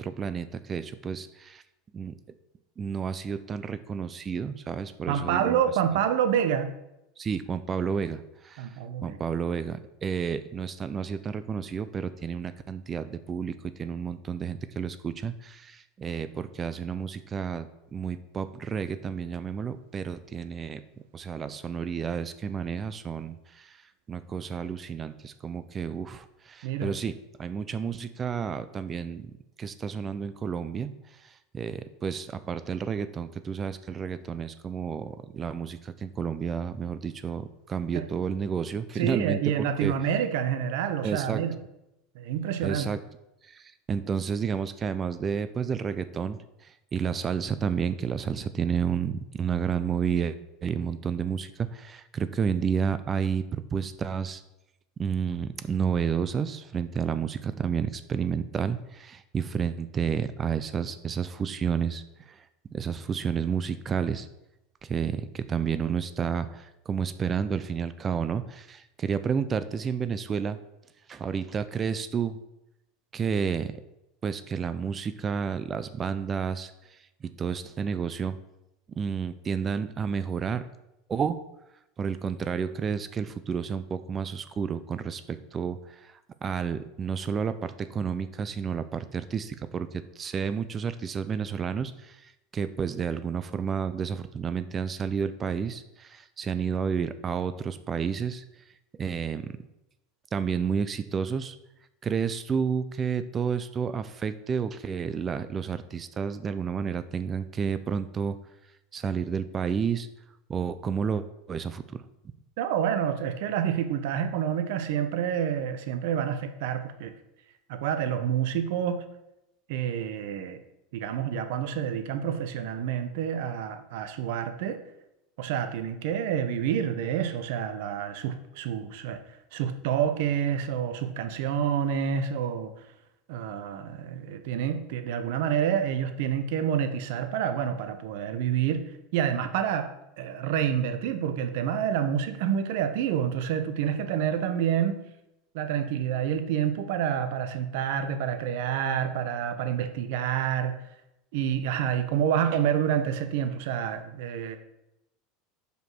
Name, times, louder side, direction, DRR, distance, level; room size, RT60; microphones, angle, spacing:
voice 1, 0.0-1.6 1.9-2.1 2.8-5.6 7.2-8.7 9.0-20.8 21.1-23.8 24.1-29.3 29.6-30.9 31.2-39.5 39.8-39.9 41.0-41.4 42.6-43.0 43.4-54.4 55.0-62.4 62.7-64.3 64.8-70.6 71.1-72.4 73.1-73.7 74.2-76.7 77.2-78.4 79.0-80.7 81.1-81.4 82.0-98.4 99.0-99.6 100.3-101.6 102.0-108.4 108.9-110.1 110.5-112.0, right 6 dB, 30° right, 12 dB, 0.5 m, -31 dB
voice 2, 5.1-6.7 8.6-9.2 26.6-26.9 37.9-38.1 39.0-41.6 42.1-42.9 112.6-117.1 117.7-119.0 119.7-120.6 120.9-124.8 125.4-129.2 129.5-132.7 133.3-139.9 140.2-145.0 145.5-150.8 151.3-154.6, right 9 dB, 70° right, 9 dB, 0.8 m, -28 dB
5.3 x 4.9 x 6.1 m, 0.88 s
supercardioid pair, 110°, 0 cm